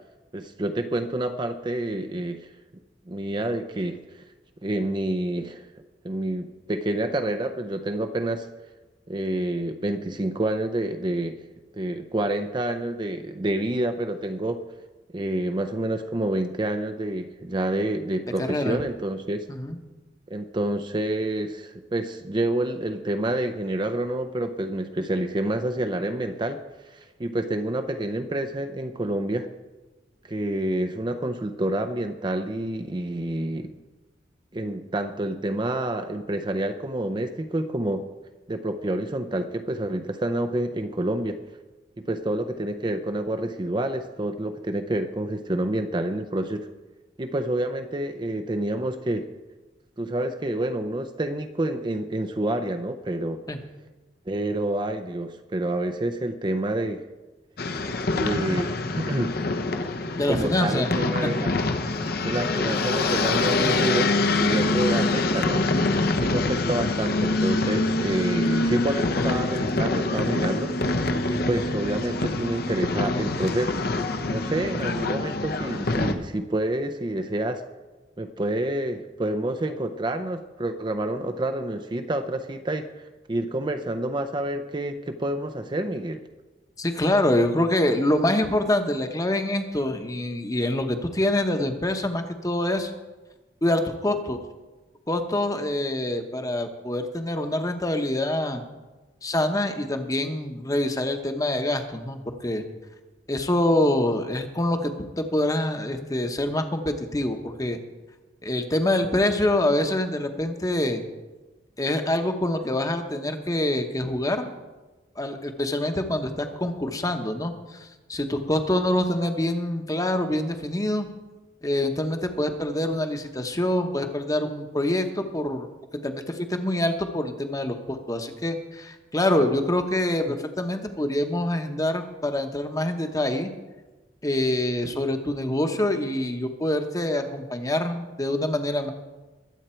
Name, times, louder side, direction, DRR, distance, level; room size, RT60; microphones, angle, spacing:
voice 1, 0.3-2.5 3.1-4.2 4.6-5.7 6.0-8.5 9.1-11.4 11.7-14.6 15.1-19.4 20.3-26.6 26.8-29.5 30.2-33.7 34.5-38.1 38.5-41.4 42.0-46.7 47.2-49.3 50.0-53.4 54.3-57.1 58.1-59.4 60.3-61.5 62.2-64.1 64.4-65.7 66.2-70.7 71.3-73.8 74.3-77.6 78.2-83.0 83.3-86.2, right 1 dB, 25° right, 7 dB, 0.5 m, -28 dB
voice 2, 18.4-18.8 19.5-19.8 53.5-53.6 60.2-60.9 86.8-92.9 93.6-94.4 95.1-98.6 99.2-102.6 103.3-104.9 105.2-107.8 108.4-111.0 111.8-114.5 115.2-121.1 121.6-125.7 126.0-133.5 134.2-138.9, left 1 dB, 20° left, 6 dB, 1.0 m, -25 dB
sound 1, 57.6-76.2, left 2 dB, 55° left, 0.9 m, -25 dB
21.5 x 8.0 x 4.4 m, 1.2 s
head